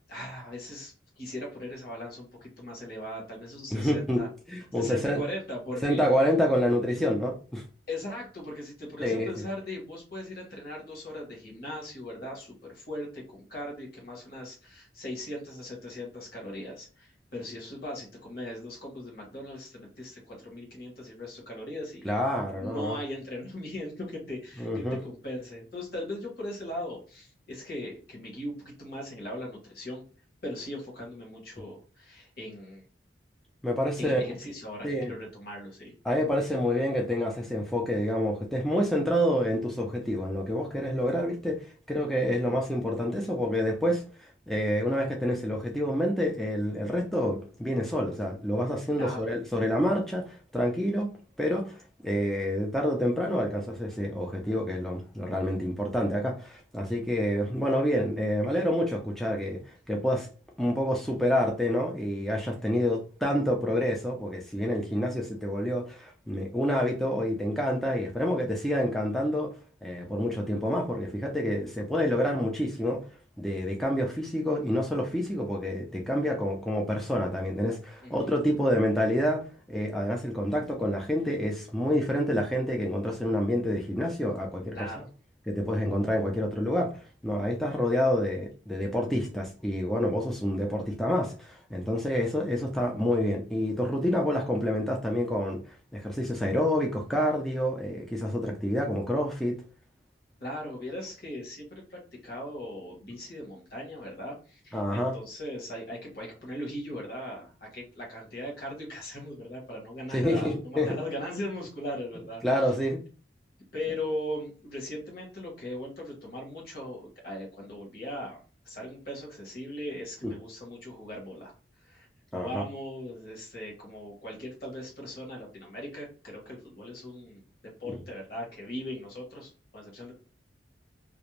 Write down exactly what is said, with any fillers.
ah, a veces quisiera poner esa balanza un poquito más elevada, tal vez un sesenta, Un sesenta cuarenta, sesenta porque cuarenta con la nutrición, ¿no? exacto, porque si te pones a Sí, sí. pensar de vos puedes ir a entrenar dos horas de gimnasio, ¿verdad? Súper fuerte, con cardio y que más unas seiscientas a setecientas calorías. Pero si eso es vas y te comes dos combos de McDonald's, te metiste cuatro mil quinientas y el resto de calorías y Claro, no, no hay no. entrenamiento que te, que te Ujú. compense. Entonces, tal vez yo por ese lado es que, que me guío un poquito más en el lado de la nutrición, pero sí enfocándome mucho en, Me en el parece, ejercicio ahora que quiero sí. retomarlo, sí. A mí me parece muy bien que tengas ese enfoque, digamos, que estés muy centrado en tus objetivos, en lo que vos querés lograr, ¿viste? Creo que es lo más importante eso, porque después, eh, una vez que tenés el objetivo en mente, el, el resto viene solo, o sea, lo vas haciendo sobre, el- sobre la marcha, tranquilo, pero eh, tarde o temprano alcanzas ese objetivo que es lo, lo realmente importante acá. Así que, bueno, bien, eh, me alegro mucho escuchar que, que puedas un poco superarte, ¿no? Y hayas tenido tanto progreso, porque si bien el gimnasio se te volvió eh, un hábito, hoy te encanta y esperemos que te siga encantando eh, por mucho tiempo más, porque fíjate que se puede lograr muchísimo de, de cambios físicos y no solo físico, porque te cambia como, como persona también, tenés otro Ujú. tipo de mentalidad. Eh, además el contacto con la gente es muy diferente a la gente que encontrás en un ambiente de gimnasio a cualquier persona Claro. que te puedes encontrar en cualquier otro lugar. No, ahí estás rodeado de, de deportistas y bueno, vos sos un deportista más. Entonces eso, eso está muy bien. Y tus rutinas vos las complementás también con ejercicios aeróbicos, cardio, eh, quizás otra actividad como CrossFit. Claro, vieras que siempre he practicado bici de montaña, ¿verdad? Ajá, Entonces hay, hay que, hay que ponerle ojillo, ¿verdad? A que, la cantidad de cardio que hacemos, ¿verdad? Para no ganar, la- sí, no matar las ganancias musculares, ¿verdad? claro, sí. Pero recientemente lo que he vuelto a retomar mucho, eh, cuando volví a estar en un peso accesible, es que me gusta mucho jugar bola. Ajá, Jugamos, este, como cualquier tal vez persona de Latinoamérica, creo que el fútbol es un deporte, ¿verdad? Que vive en nosotros, con excepción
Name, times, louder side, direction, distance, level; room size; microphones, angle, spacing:
voice 1, 0.1-4.3 4.8-6.0 7.9-22.1 22.6-30.0 30.4-32.8 34.0-35.9 49.0-49.2 78.0-78.3 84.7-85.0 100.4-112.4 113.7-118.4 118.6-121.5 121.8-122.1 122.3-127.4 127.8-130.1, left 1 dB, 50° left, 1.0 m, -39 dB
voice 2, 3.7-5.2 5.8-7.6 9.0-9.3 22.0-23.0 24.6-25.0 33.6-34.2 34.8-35.1 36.0-51.1 51.4-51.8 52.0-60.3 60.6-69.5 69.8-73.0 73.4-79.4 79.7-84.9 85.5-86.9 87.2-99.6 104.7-105.1 110.1-111.0 112.4-113.0 120.2-120.3 122.3-122.6 127.9-128.0, equal, ahead, 0.3 m, -28 dB
2.5 x 2.0 x 3.0 m
head